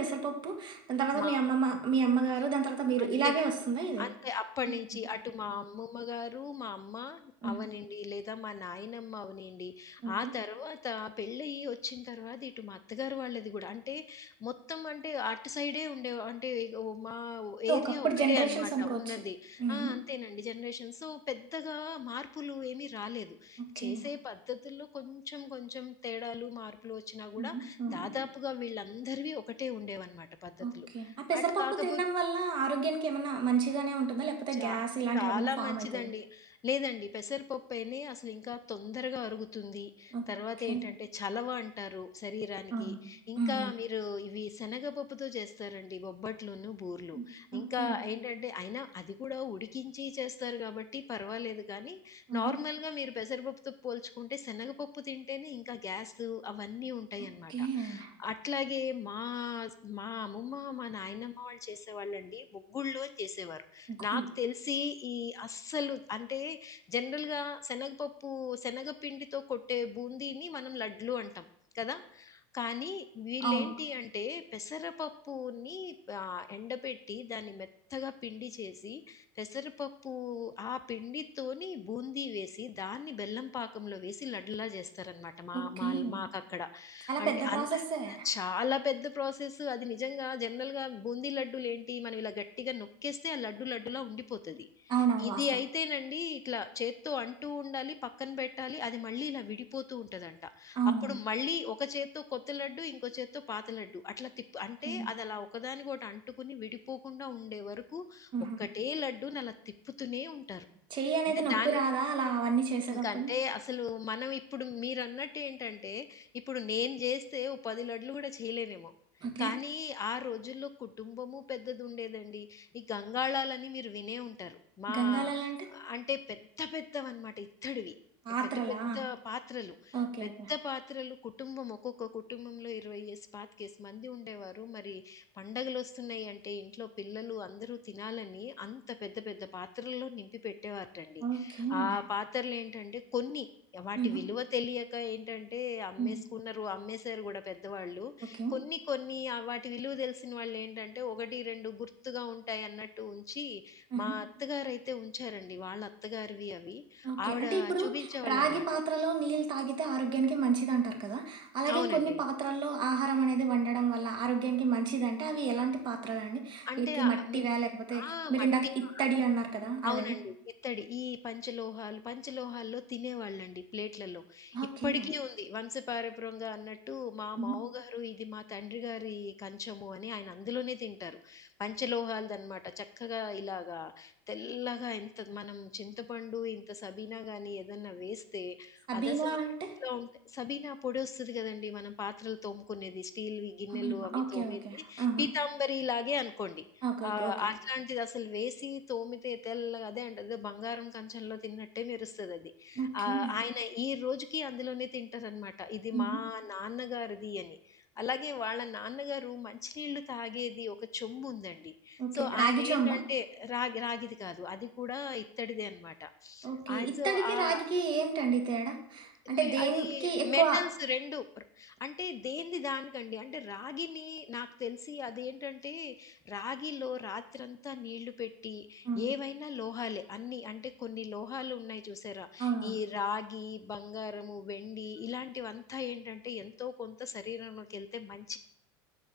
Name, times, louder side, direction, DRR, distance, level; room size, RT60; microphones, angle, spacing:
voice 1, 0.0-4.1 4.7-4.8 7.4-7.6 10.0-10.1 17.7-19.2 19.6-19.9 23.8-24.0 27.4-28.2 30.6-36.0 40.1-40.3 40.7-40.8 42.7-43.7 47.1-47.2 47.5-48.0 52.3-52.5 57.5-58.1 63.9-64.2 73.4-73.7 85.5-86.2 87.1-88.3 94.9-95.4 100.8-101.2 104.9-105.1 108.3-108.6 110.9-113.3 119.2-119.5 124.9-125.6 128.3-129.0 129.9-130.5 141.2-142.0 144.0-144.2 146.0-146.2 148.3-148.5 153.9-154.1 157.0-157.9 158.2-168.0 168.3-170.1 174.5-175.0 177.4-177.5 188.9-189.5 193.7-195.3 196.8-197.3 202.8-203.3 205.9-206.2 212.0-213.0 216.4-220.6 228.9-229.1 232.4-232.8, right 5 dB, 40° right, 4 dB, 1.9 m, -31 dB
voice 2, 1.1-1.5 3.0-3.5 4.0-32.0 34.5-34.8 35.1-71.5 71.7-108.3 108.6-109.5 109.8-110.7 111.4-111.8 112.9-118.9 119.4-127.9 128.7-143.5 143.7-158.6 161.6-162.2 166.7-167.4 167.9-169.1 169.8-170.4 170.6-174.6 174.8-189.4 189.8-217.6 219.2-238.4, left 7 dB, 25° left, 11 dB, 0.6 m, -38 dB
10.0 x 4.2 x 7.2 m, 0.75 s
hypercardioid pair, 100°, 12 cm